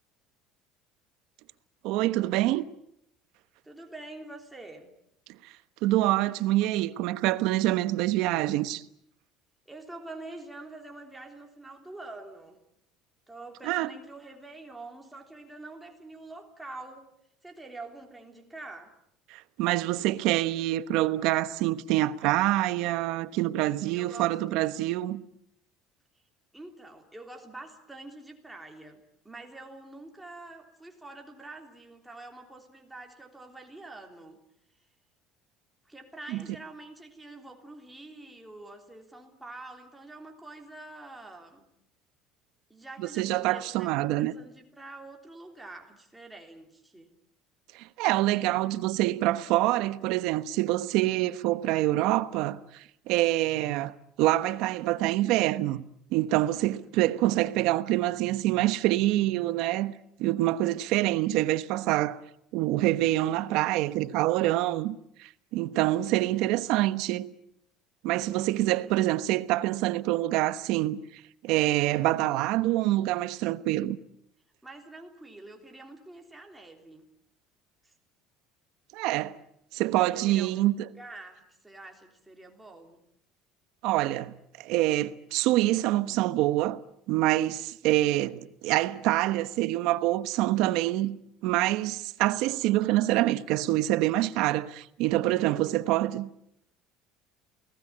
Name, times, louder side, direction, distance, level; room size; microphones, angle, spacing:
voice 1, 1.8-2.6 5.4-5.5 5.8-8.8 13.6-13.9 19.3-25.2 36.3-36.4 43.0-44.3 47.7-55.8 56.1-59.9 60.2-62.2 62.5-67.3 68.0-74.0 78.9-79.4 79.7-80.9 83.8-86.8 87.1-91.2 91.4-96.3, right 16 dB, 65° right, 1.1 m, -26 dB
voice 2, 3.6-4.9 9.7-12.6 13.3-17.1 17.4-18.9 23.7-24.3 26.5-34.4 35.8-41.7 42.7-47.1 56.7-56.9 68.6-69.0 74.6-77.1 77.8-77.9 80.1-80.7 81.0-83.0 95.3-96.2, right 2 dB, 5° right, 3.4 m, -46 dB
29.0 x 19.0 x 8.7 m
cardioid pair, 170°, 0 cm